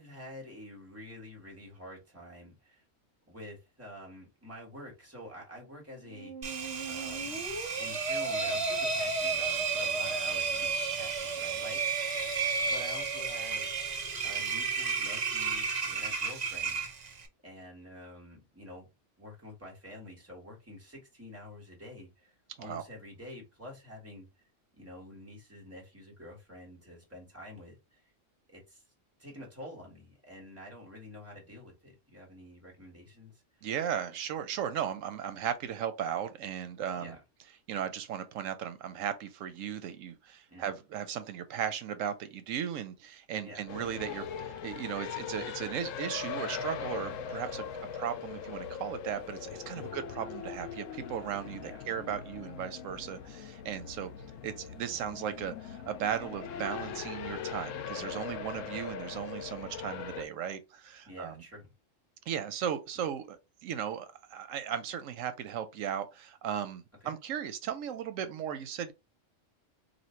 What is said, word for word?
had a really, really hard time with um, my work. So I, I work as a um, in film, and I'm super passionate about it. I put a lot of hours into the passion that I like. But I also have uh, nieces, nephews, and a girlfriend, and um, you know, working with my family. So working sixteen hours a day, almost Wow. every day, plus having, you know, nieces, nephews, a girlfriend to spend time with. It's taken a toll on me, and I don't really know how to deal with it. Do you have any recommendations? Yeah, sure, sure. No, I'm I'm I'm happy to help out, and um, Yeah. you know, I just want to point out that I'm I'm happy for you that you have hmm have something you're passionate about that you do, and and Yeah. and really that you're, y- you know, it's it's a it's an is- issue or struggle or perhaps a, a problem if you want to call it that, but it's it's kind of a good problem to have. You have people around you that Yeah. care about you and vice versa, and so it's this sounds like a a battle of balancing your time because there's only one of you and there's only so much time in the day, right? Yeah. Um, True. yeah, so so uh, you know, I, I'm certainly happy to help you out. Um, I'm Okay. curious. Tell me a little bit more. You said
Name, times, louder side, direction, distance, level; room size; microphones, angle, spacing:
voice 1, 0.0-2.8 3.3-6.5 6.8-7.4 7.8-12.0 12.7-13.7 14.2-16.9 17.4-18.9 19.2-24.3 24.7-28.0 28.5-28.8 29.2-33.3 36.9-37.2 40.5-40.7 43.4-43.7 49.7-50.0 51.5-51.8 61.0-61.7 62.9-63.1 67.0-67.2, left 1 dB, 10° right, 1.6 m, -48 dB
Musical instrument, 6.0-14.1, right 3 dB, 60° right, 1.4 m, -37 dB
Engine, 6.4-17.3, right 5 dB, 40° right, 0.7 m, -33 dB
voice 2, 33.6-37.2 37.7-47.7 47.9-54.1 54.4-61.3 62.3-68.9, right 9 dB, 85° right, 1.0 m, -36 dB
sound 1, 43.7-60.3, left 7 dB, 80° left, 1.0 m, -40 dB
3.0 x 2.6 x 4.4 m
omnidirectional pair, 1.3 m